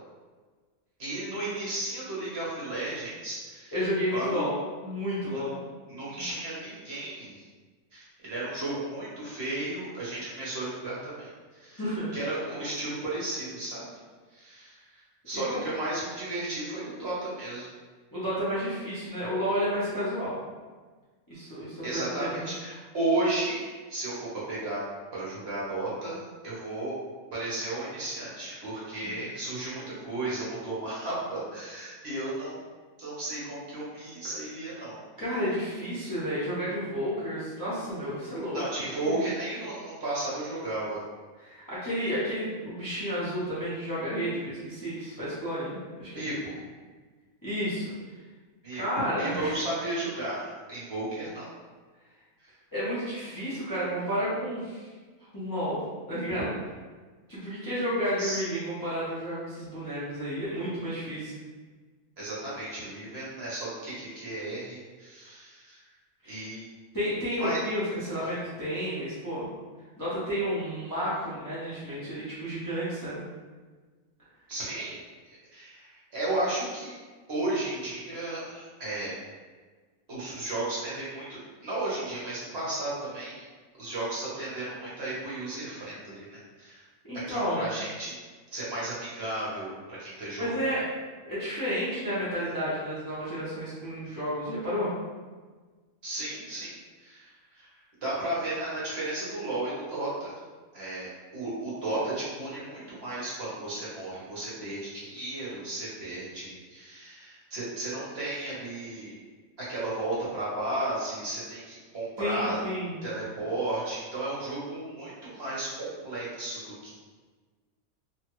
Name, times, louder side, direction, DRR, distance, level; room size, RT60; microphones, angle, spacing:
voice 1, 1.0-3.7 4.1-4.4 5.3-5.4 5.9-7.4 7.9-11.8 12.1-13.8 14.3-17.7 21.8-24.8 25.1-26.9 27.3-32.6 33.0-35.0 38.5-41.0 46.1-46.6 48.6-51.5 52.4-52.5 58.2-58.4 62.2-65.8 66.3-66.6 67.4-67.6 74.5-75.0 75.5-77.0 77.3-79.1 80.1-83.5 83.7-86.8 87.3-88.2 88.5-90.7 96.0-96.7 97.0-97.7 98.0-100.3 100.7-109.2 109.7-112.6 113.0-116.9, right 2 dB, 50° right, -8 dB, 1.0 m, -34 dB
voice 2, 3.7-4.5 4.8-5.6 11.8-12.1 15.3-15.7 18.1-20.4 21.3-22.5 29.0-29.1 35.2-39.2 41.4-46.3 47.4-47.9 48.7-49.5 52.7-54.9 55.3-55.8 56.1-56.5 57.3-61.3 66.2-66.4 66.9-69.5 70.0-73.2 87.0-87.6 90.4-90.8 91.3-94.9 112.2-113.0, equal, 20° left, -11 dB, 0.6 m, -31 dB
2.9 x 2.3 x 3.0 m, 1.4 s
omnidirectional pair, 1.5 m